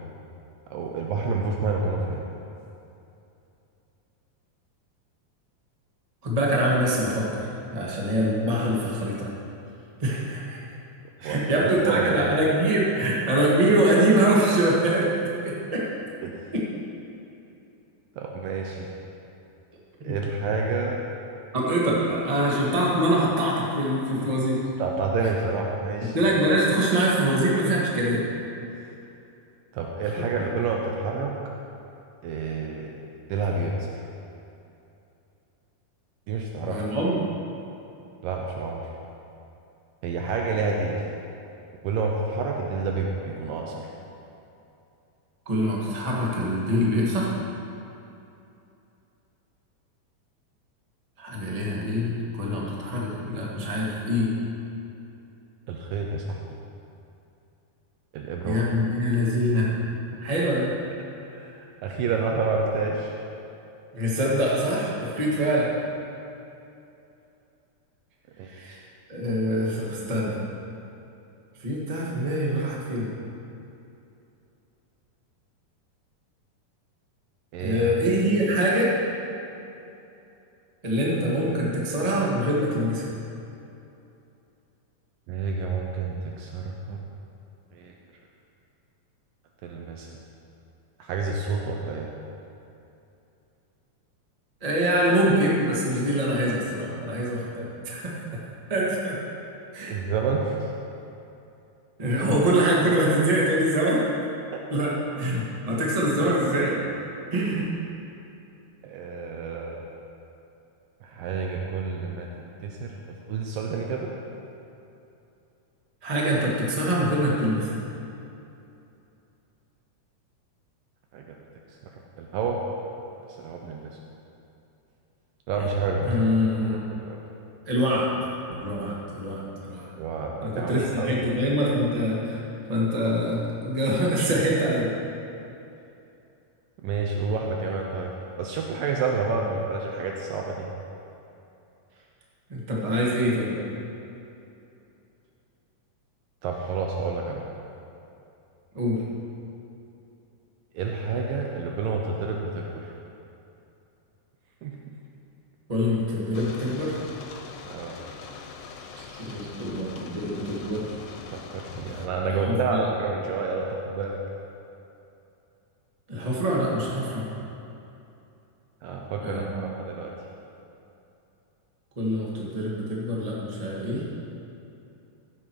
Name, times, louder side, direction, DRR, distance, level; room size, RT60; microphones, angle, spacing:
voice 1, 0.7-2.2 11.2-12.2 16.2-16.3 18.2-18.9 20.0-21.0 24.2-24.3 24.8-26.2 29.7-31.4 32.2-33.0 33.3-33.9 36.3-36.8 38.2-38.8 40.0-41.0 41.8-43.9 55.7-56.4 58.1-58.6 61.3-63.1 68.4-68.5 77.5-77.9 85.3-87.0 87.7-87.9 89.6-90.1 91.0-92.1 99.9-100.7 104.5-104.6 105.2-105.3 108.8-109.9 111.0-112.3 112.6-114.1 121.1-121.4 121.7-121.8 122.2-122.6 123.4-124.0 125.5-126.3 126.9-127.2 130.0-131.3 136.8-140.7 146.4-147.4 150.7-152.9 154.6-154.8 157.7-158.0 161.3-164.2 168.8-170.1, right 4 dB, 80° right, 0 dB, 2.4 m, -29 dB
voice 2, 6.2-9.3 10.0-10.6 11.2-15.9 16.5-16.7 20.0-20.1 21.5-24.6 26.0-28.3 30.2-30.3 36.6-37.2 45.4-47.3 51.2-54.3 58.4-59.7 60.2-60.7 63.9-65.7 68.5-68.8 69.1-70.4 71.6-73.1 77.6-79.0 80.8-83.1 94.6-98.4 98.7-99.2 99.7-100.0 102.0-104.0 104.7-106.8 107.3-107.7 116.0-117.7 126.0-126.8 127.7-128.1 128.6-129.9 130.4-132.4 132.7-134.9 142.5-143.6 148.7-149.0 155.7-157.0 159.0-160.9 162.2-162.9 166.1-167.3 169.2-169.6 172.0-174.1, equal, 25° right, -4 dB, 0.8 m, -24 dB
sound 1, 156.3-162.1, left 5 dB, 75° left, 2.2 m, -42 dB
16.0 x 7.9 x 4.7 m, 2.8 s
omnidirectional pair, 4.0 m